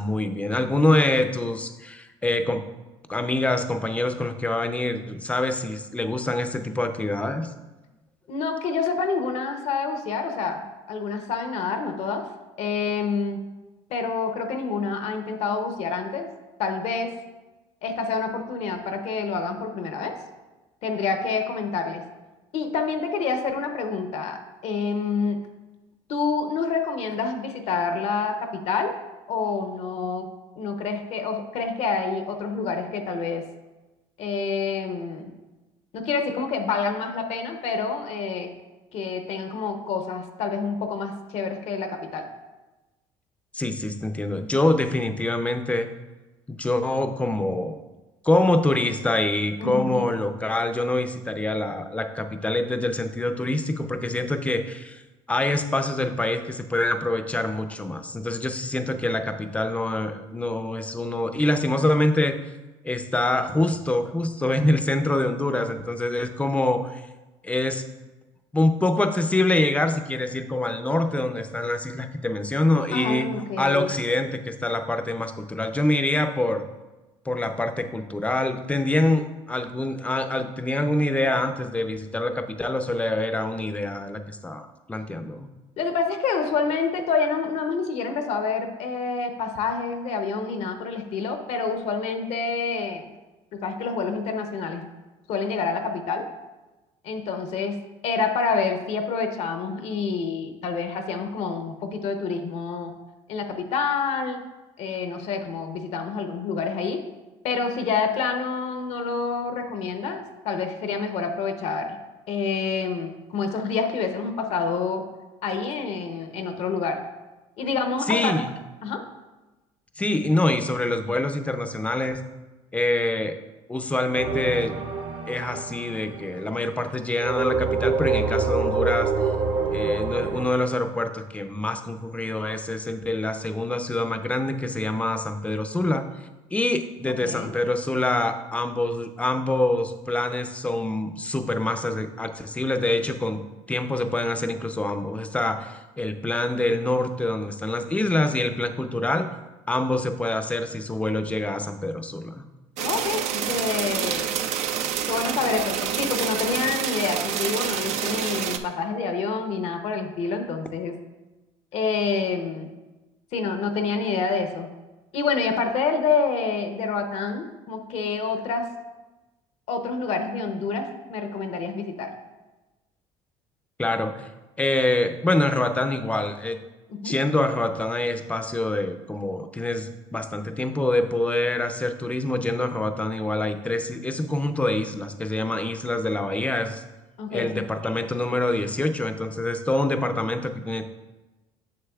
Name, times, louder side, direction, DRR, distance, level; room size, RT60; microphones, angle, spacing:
voice 1, 0.0-2.6 3.1-7.5 43.5-45.9 46.5-47.8 48.2-55.0 55.3-62.4 62.8-67.0 67.4-67.8 68.5-73.3 73.6-76.6 77.3-85.5 118.1-118.4 120.0-122.2 122.7-123.4 123.7-124.8 125.3-129.1 129.7-136.0 136.5-143.4 143.7-149.3 149.7-152.4 173.8-174.3 174.6-176.6 177.0-186.8 187.3-190.8, left 2 dB, 10° left, 8 dB, 0.5 m, -25 dB
voice 2, 8.3-10.6 10.9-12.2 12.6-13.4 13.9-16.3 16.6-17.1 17.8-20.1 20.8-22.0 22.5-25.4 26.1-28.9 29.3-30.3 30.6-33.4 34.2-35.2 35.9-38.5 38.9-42.3 49.6-50.1 72.9-73.9 85.8-93.1 93.5-94.8 95.3-96.3 97.0-97.8 98.0-102.9 103.3-104.4 104.8-107.0 107.4-112.0 112.3-115.0 115.4-117.0 117.6-118.4 118.8-119.0 137.2-137.5 152.8-154.4 155.1-160.9 161.7-162.7 163.3-164.7 165.1-168.7 169.7-172.1 176.9-177.1 187.2-187.6, left 5 dB, 65° left, 5 dB, 0.7 m, -27 dB
sound 1, 124.1-126.6 127.2-130.5, right 5 dB, 45° right, 0.8 m, -26 dB
sound 2, 152.8-158.6, right 9 dB, 70° right, 0.5 m, -28 dB
6.7 x 6.6 x 2.3 m, 1.1 s
cardioid pair, 100°, 12 cm